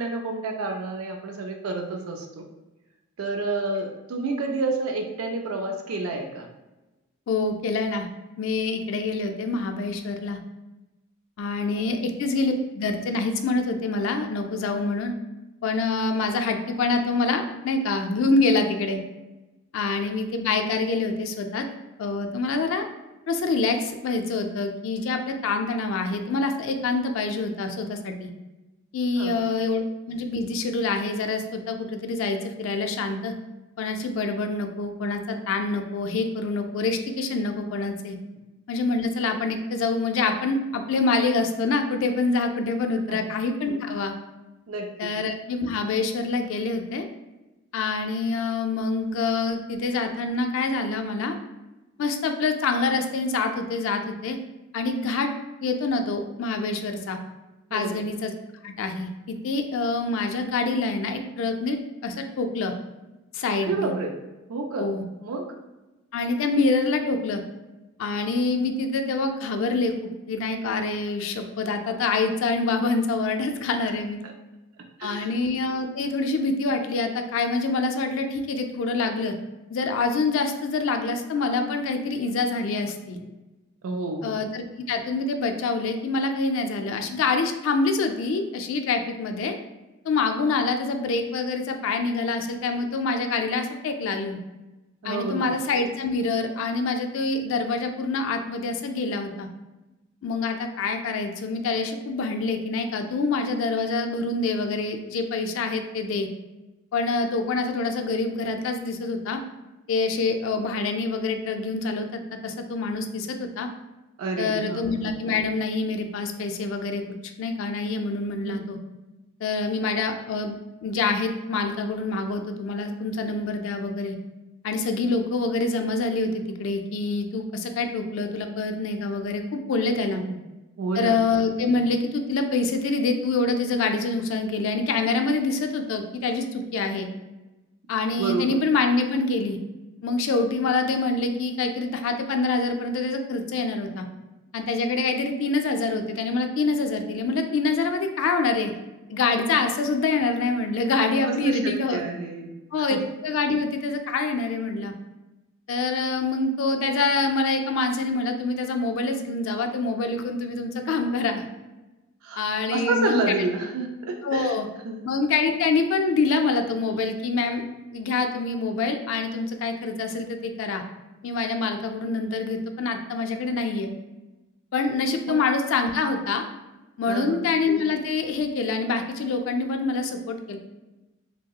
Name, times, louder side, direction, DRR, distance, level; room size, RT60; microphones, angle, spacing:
voice 1, 0.0-2.4 3.2-6.5 11.8-12.0 29.2-29.4 43.1-43.3 44.7-45.1 57.7-58.0 63.6-64.1 64.5-64.9 65.2-65.4 75.0-75.3 83.8-84.4 95.0-95.5 114.2-114.9 118.4-118.5 130.1-130.4 130.8-131.2 138.2-138.6 151.2-152.5 152.9-153.0 162.2-162.4 162.7-164.5 164.8-165.0 175.3-175.4 177.1-177.5, right 3 dB, 80° right, 3 dB, 0.4 m, -29 dB
voice 2, 7.3-8.1 8.4-10.4 11.4-15.1 15.6-19.0 19.7-21.7 22.0-22.8 23.3-28.3 28.9-33.3 33.8-38.2 38.7-44.1 45.0-47.0 47.7-51.4 52.0-54.4 54.7-55.3 55.6-57.2 57.7-58.3 58.6-62.7 63.3-63.9 64.8-65.0 66.1-67.4 68.0-74.2 75.0-79.3 79.7-83.2 84.2-89.5 90.0-94.4 95.0-99.5 100.2-106.3 106.9-109.4 109.9-113.7 114.4-118.8 119.4-120.6 120.8-124.2 124.6-130.2 131.0-137.1 137.9-139.6 140.0-144.1 144.5-148.7 149.1-152.0 152.7-153.0 153.2-154.9 155.7-161.5 162.4-163.2 164.2-164.7 165.0-167.6 167.9-170.8 171.2-173.9 174.7-176.4 177.0-180.6, left 3 dB, 65° left, 5 dB, 0.3 m, -26 dB
2.8 x 2.7 x 2.3 m, 1.1 s
head